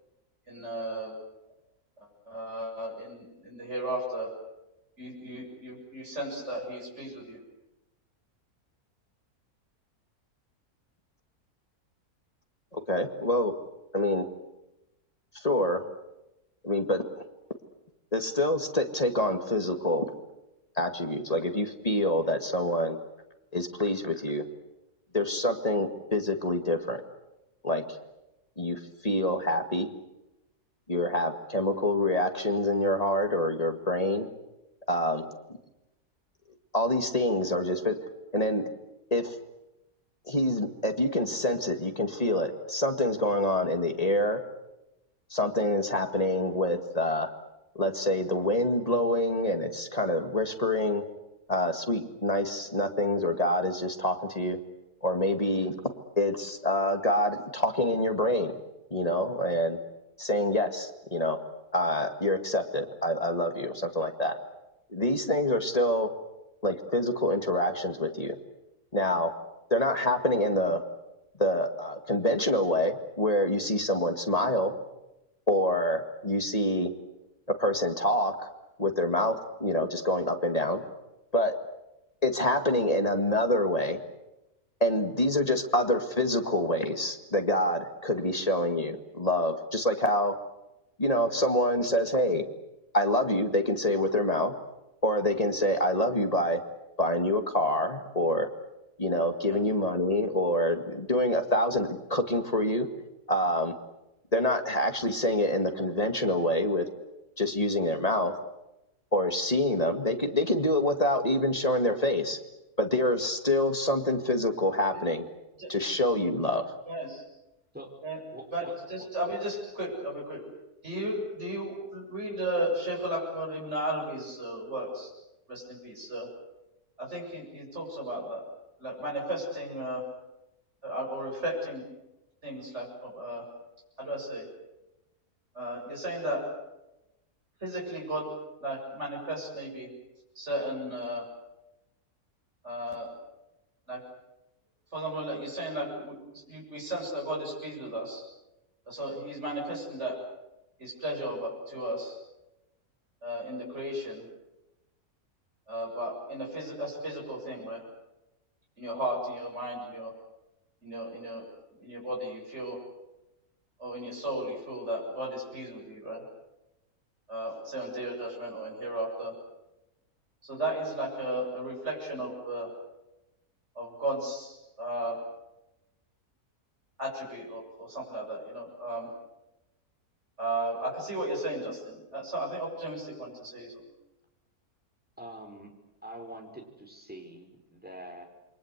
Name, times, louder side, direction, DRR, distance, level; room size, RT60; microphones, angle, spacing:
voice 1, 0.5-1.1 2.0-4.3 5.0-7.4 99.4-99.6 114.9-115.1 115.6-115.7 116.9-117.2 118.0-118.2 118.5-120.4 120.8-125.1 125.5-126.3 127.0-128.4 128.8-130.0 130.8-131.8 132.4-133.4 134.0-134.4 135.5-136.4 137.6-138.3 138.6-139.9 140.4-141.3 142.6-143.1 143.9-144.0 144.9-148.2 148.9-150.2 150.8-152.1 153.2-154.2 155.7-157.8 158.8-160.1 160.8-161.4 161.7-162.8 163.8-166.2 167.3-169.3 170.4-172.7 173.7-175.2 177.0-179.1 180.4-183.9, right 1 dB, 45° right, -2 dB, 7.9 m, -35 dB
voice 2, 12.7-13.5 13.9-14.3 15.3-15.8 16.6-17.2 18.1-20.1 20.8-23.0 23.5-24.4 25.1-27.0 27.6-27.8 28.6-29.9 30.9-34.3 34.9-35.3 36.7-38.0 38.3-38.6 39.1-39.4 40.3-44.4 45.3-47.3 47.8-51.0 51.5-54.6 55.0-55.7 56.2-58.6 58.9-59.8 60.2-61.4 61.7-64.4 64.9-66.1 66.6-68.4 68.9-69.3 69.7-70.8 71.4-74.7 75.5-76.9 77.6-78.5 78.8-80.8 81.3-81.5 82.2-84.0 84.8-90.3 91.0-92.4 92.9-94.5 95.0-96.6 97.0-98.5 99.0-102.9 103.3-103.7 104.3-106.9 107.4-108.3 109.1-112.4 112.8-115.2 115.7-116.7, left 1 dB, 25° left, 6 dB, 2.0 m, -26 dB
voice 3, 118.3-118.7 185.2-185.7 186.0-188.2, right 1 dB, 5° right, 2 dB, 5.5 m, -44 dB
28.5 x 23.5 x 8.2 m, 0.95 s
omnidirectional pair, 1.6 m